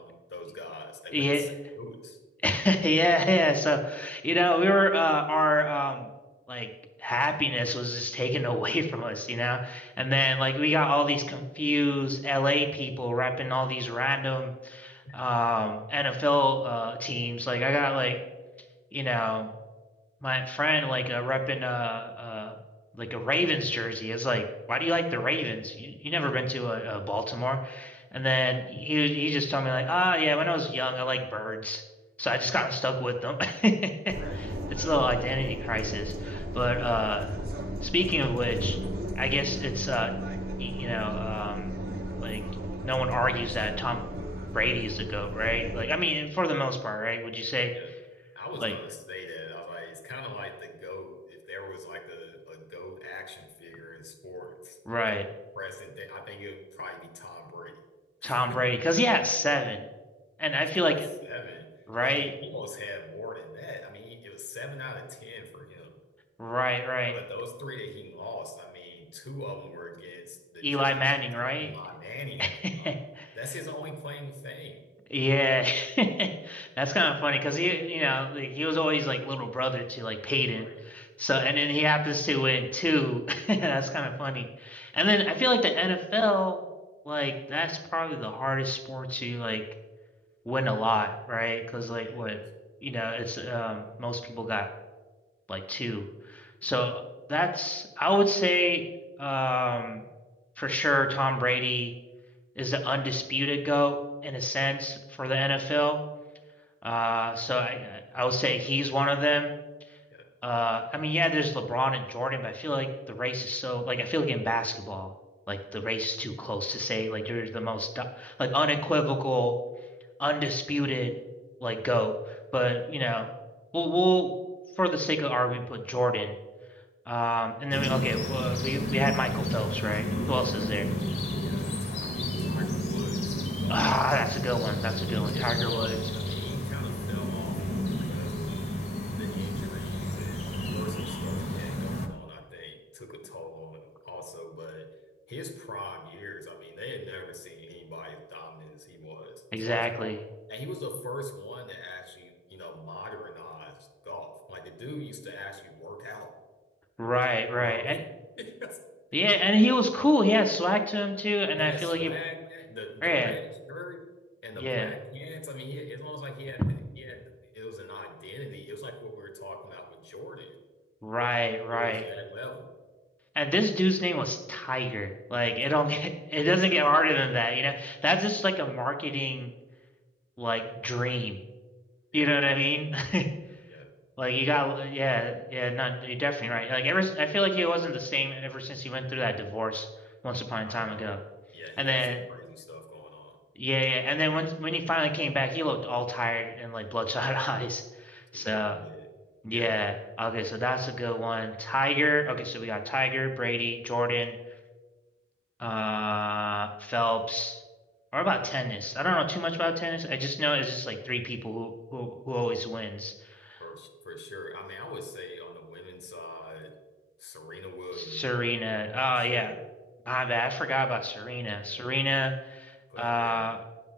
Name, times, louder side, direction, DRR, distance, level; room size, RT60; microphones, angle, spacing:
voice 1, 0.0-2.2 10.1-10.2 15.0-15.1 32.5-32.6 34.1-34.5 47.7-47.9 48.3-54.8 55.5-57.8 58.2-58.6 60.7-66.0 67.1-72.9 73.4-74.8 80.5-80.8 84.0-84.2 85.0-85.2 92.0-92.5 110.1-110.3 130.6-131.1 131.4-134.0 135.3-138.7 139.1-144.9 145.3-150.1 150.5-156.4 157.5-158.0 158.4-158.8 161.6-164.1 164.4-167.2 167.5-170.5 171.7-172.7 175.8-176.0 176.6-176.7 182.1-182.3 183.7-183.9 184.2-184.5 190.5-191.2 191.5-193.4 198.3-199.1 199.5-199.8 213.6-216.7 217.2-218.3 219.1-219.6 221.6-222.0 222.9-223.5, left 2 dB, 65° left, 7 dB, 0.9 m, -41 dB
voice 2, 1.1-1.5 2.4-6.1 6.5-6.7 7.0-18.2 18.9-19.5 20.2-22.6 22.9-31.8 32.2-34.1 34.8-37.3 37.8-38.8 39.2-40.1 40.6-41.7 42.2-42.4 42.8-44.0 44.5-47.7 48.6-48.7 54.9-55.2 58.2-59.8 60.4-60.9 61.9-62.3 66.4-67.2 70.6-71.7 72.4-72.5 72.8-73.3 75.1-86.6 87.1-89.6 90.5-92.4 92.8-94.7 95.5-97.0 97.3-98.9 99.2-100.0 100.6-101.9 102.6-106.0 106.8-109.5 110.4-115.1 115.5-119.5 120.2-121.1 121.6-123.3 123.7-124.3 124.8-126.3 127.1-130.9 133.7-136.0 149.5-150.2 157.0-158.0 159.1-162.1 163.0-163.3 164.6-164.9 171.0-172.0 173.4-179.5 180.4-181.4 182.1-183.3 184.2-189.9 190.2-191.2 191.8-192.2 193.6-198.8 199.4-204.3 205.6-207.6 208.1-213.6 218.0-219.5 220.1-223.6, left 1 dB, 10° left, 5 dB, 0.5 m, -28 dB
sound 1, 34.1-45.8, right 1 dB, 55° right, 0.9 m, -35 dB
sound 2, 127.7-142.1, equal, 40° left, 0.8 m, -31 dB
9.6 x 7.2 x 3.6 m, 1.3 s
head